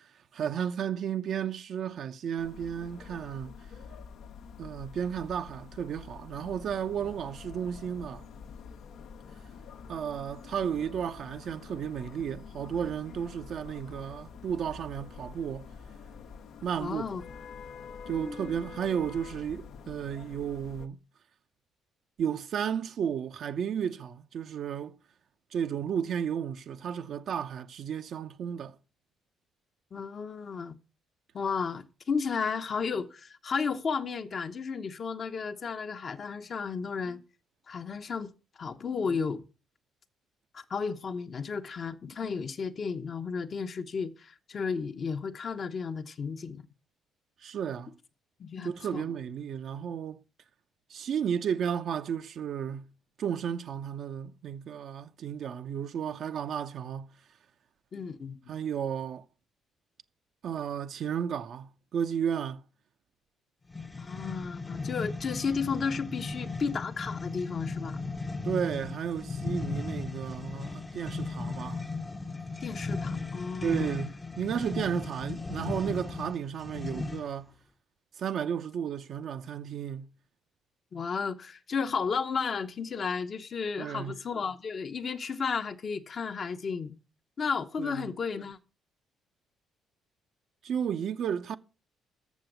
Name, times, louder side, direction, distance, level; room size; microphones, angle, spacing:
voice 1, 0.0-3.7 4.6-8.3 9.9-15.7 16.6-17.0 18.1-21.0 22.2-25.0 25.5-28.8 47.4-47.9 48.6-50.2 50.9-52.9 53.2-57.2 58.5-59.3 60.4-62.6 68.4-71.8 73.6-77.5 78.2-80.1 83.8-84.2 87.8-88.1 90.6-91.6, right 8 dB, 60° right, 0.7 m, -33 dB
sound 1, 2.4-20.9, left 6 dB, 75° left, 1.0 m, -47 dB
voice 2, 16.8-17.2 18.0-18.5 29.9-30.8 31.3-37.2 37.7-38.3 38.6-39.4 40.5-46.7 48.4-49.0 57.9-58.4 64.0-68.0 72.6-73.8 80.9-87.0 87.4-88.6, left 5 dB, 45° left, 1.0 m, -33 dB
sound 2, 63.7-77.4, left 3 dB, 15° left, 0.8 m, -36 dB
7.3 x 7.0 x 7.8 m
cardioid pair, 100°, 0 cm